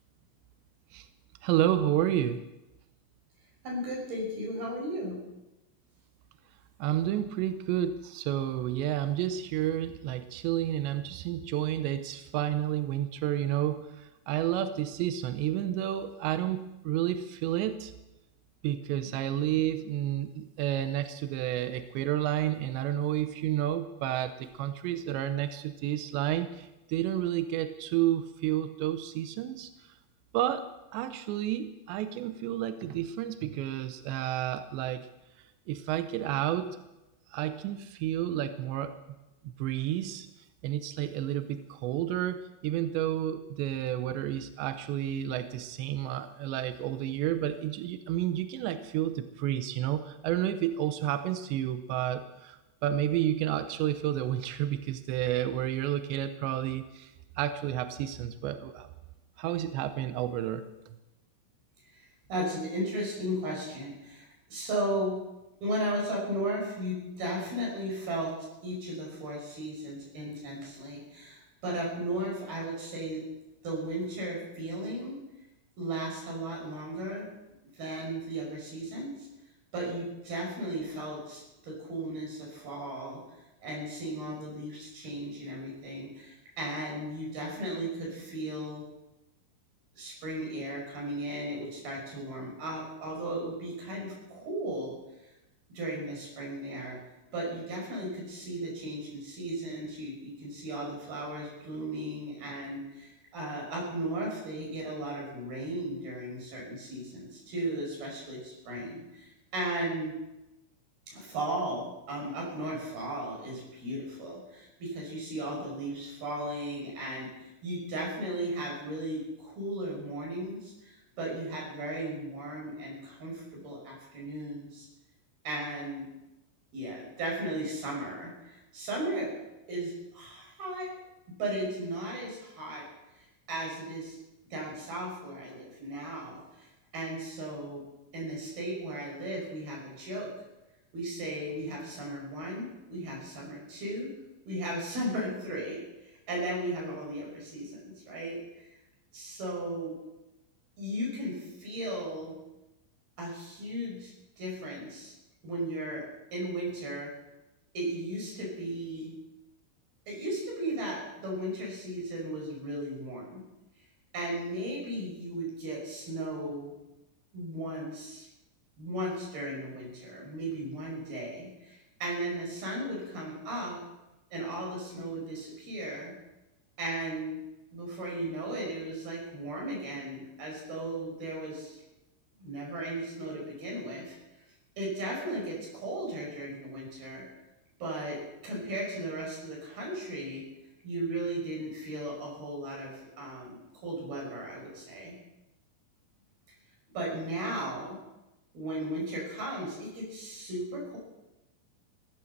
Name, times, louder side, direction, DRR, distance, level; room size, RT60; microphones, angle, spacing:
voice 1, 1.4-2.5 6.8-17.9 18.6-29.7 30.3-30.7 30.9-35.1 35.7-36.8 37.3-38.9 39.4-40.3 40.6-58.9 59.4-60.6, right 12 dB, 80° right, 10 dB, 2.6 m, -30 dB
voice 2, 3.6-5.2 61.9-65.2 65.6-68.3 68.6-73.2 73.6-75.2 75.8-77.3 77.7-79.3 79.7-83.2 83.6-88.8 89.9-95.0 95.7-97.0 97.3-110.1 111.1-124.9 125.4-126.1 126.7-129.3 129.7-130.9 131.3-132.9 133.5-134.2 134.5-136.7 136.9-137.8 138.1-140.3 140.9-144.1 144.5-145.8 146.3-148.4 149.1-149.9 150.8-152.3 153.2-155.1 155.4-156.0 156.3-157.1 157.7-159.1 160.1-163.4 164.1-166.7 167.3-168.3 168.8-173.8 174.3-176.1 176.8-177.4 177.7-181.8 182.4-184.2 184.8-187.2 187.8-190.4 190.8-195.2 196.9-198.0 198.5-201.0, right 1 dB, 50° right, -2 dB, 7.3 m, -36 dB
16.5 x 12.5 x 6.6 m, 0.97 s
omnidirectional pair, 5.9 m